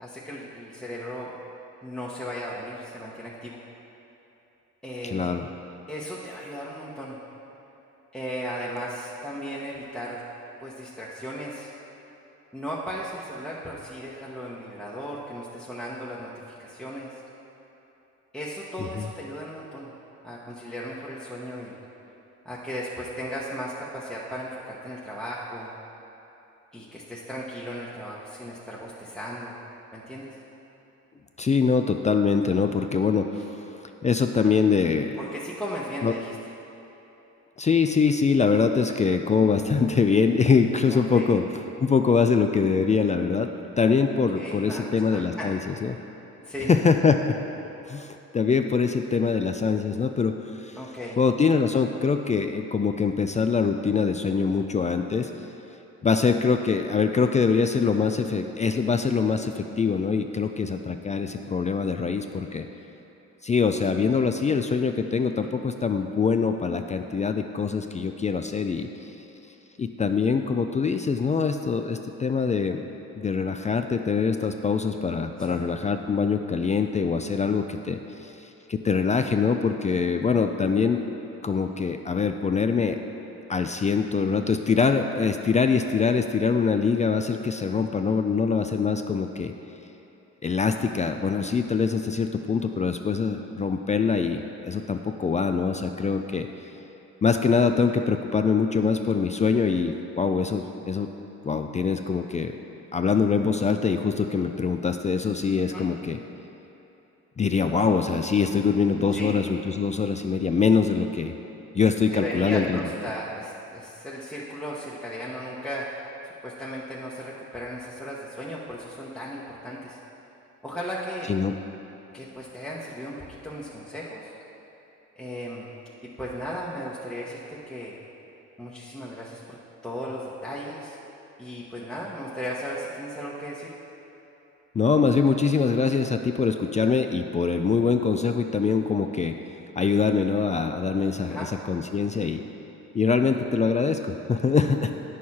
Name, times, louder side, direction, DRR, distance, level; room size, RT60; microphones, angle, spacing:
voice 1, 0.0-1.3 1.8-3.6 4.8-5.3 5.9-7.2 8.1-10.2 10.6-11.7 12.5-17.2 18.3-19.9 20.2-21.7 22.4-25.7 26.7-29.5 29.9-30.4 35.2-36.3 40.9-41.3 44.4-45.5 46.4-46.8 50.7-51.2 65.4-65.5 75.4-75.7 105.7-105.9 109.1-109.3 112.1-115.9 116.2-120.0 120.6-121.3 122.1-124.3 125.2-125.7 126.2-128.0 128.6-129.4 129.8-131.0 131.4-133.7 141.2-141.5, equal, ahead, -7 dB, 1.0 m, -36 dB
voice 2, 5.0-5.5 18.8-19.1 31.4-35.1 36.0-36.1 37.6-41.4 41.8-43.5 43.8-46.0 46.7-47.4 47.9-50.8 51.2-55.3 56.0-62.7 63.4-68.9 69.8-72.8 73.1-81.0 81.4-83.0 83.5-89.5 90.4-96.5 97.2-101.1 101.4-102.5 102.9-106.2 107.4-111.3 111.7-112.8 121.3-121.5 134.8-139.3 139.8-142.4 142.9-144.9, left 5 dB, 25° left, 6 dB, 0.3 m, -24 dB
9.2 x 6.5 x 4.2 m, 3.0 s
cardioid pair, 90°, 30 cm